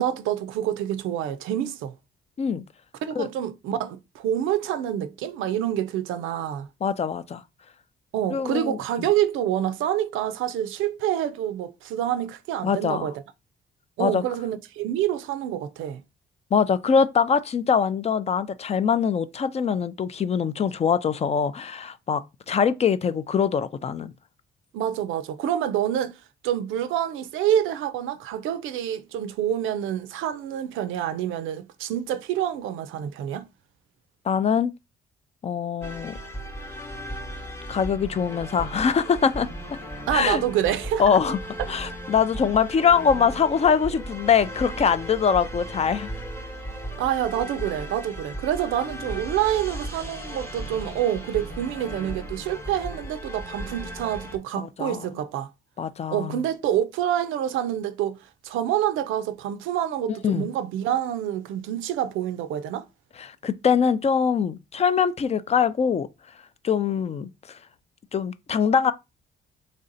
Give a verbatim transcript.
나도 나도 그거 되게 좋아해. 재밌어. 응. 그리고 그, 좀 막 보물 찾는 느낌? 막 이런 게 들잖아. 맞아, 맞아. 어, 그리고 그리고, 음, 가격이 또 워낙 싸니까 사실 실패해도 뭐 부담이 크게 안 된다고 해야 맞아. 되나? 어, 맞아. 그래서 그냥 재미로 사는 것 같아. 맞아. 그러다가 진짜 완전 나한테 잘 맞는 옷 찾으면은 또 기분 엄청 좋아져서 막 잘 입게 되고 그러더라고, 나는. 맞아, 맞아. 그러면 너는 좀 물건이 세일을 하거나 가격이 좀 좋으면은 사는 편이야? 아니면은 진짜 필요한 것만 사는 편이야? 나는, 어, 가격이 좋으면 사. 아, 나도 그래. 어, 나도 정말 필요한 것만 사고 살고 싶은데 그렇게 안 되더라고, 잘. 아, 야, 나도 그래. 나도 그래. 그래서 나는 좀 온라인으로 사는 것도 좀, 어, 그래, 고민이 되는 게 또 실패했는데 또 나 반품 귀찮아서 또 갖고 맞아. 있을까 봐. 어, 맞아. 근데 또 오프라인으로 샀는데 또 점원한 데 가서 반품하는 것도 좀 음. 뭔가 미안한 그 눈치가 보인다고 해야 되나? 그때는 좀 철면피를 깔고 좀, 좀 당당하게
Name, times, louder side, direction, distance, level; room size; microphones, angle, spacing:
voice 1, 0.0-1.9 3.0-6.7 8.1-13.2 14.0-16.0 24.7-33.5 40.1-41.0 47.0-55.5 56.1-58.2 58.4-62.9, right 11 dB, 90° right, 0.5 m, -27 dB
voice 2, 6.8-7.4 8.3-9.1 12.6-13.1 14.0-14.2 16.5-24.1 34.3-34.7 35.4-36.2 37.7-39.5 40.1-40.4 41.0-41.4 41.7-46.1 54.6-55.1 55.8-56.4 60.2-60.5 63.2-66.1 66.6-67.6 68.1-68.9, left 6 dB, 35° left, 0.4 m, -23 dB
Cinematic Music - Judgements, 35.8-54.4, right 1 dB, 10° left, 0.9 m, -36 dB
3.2 x 2.6 x 3.8 m
cardioid pair, 90°, 20 cm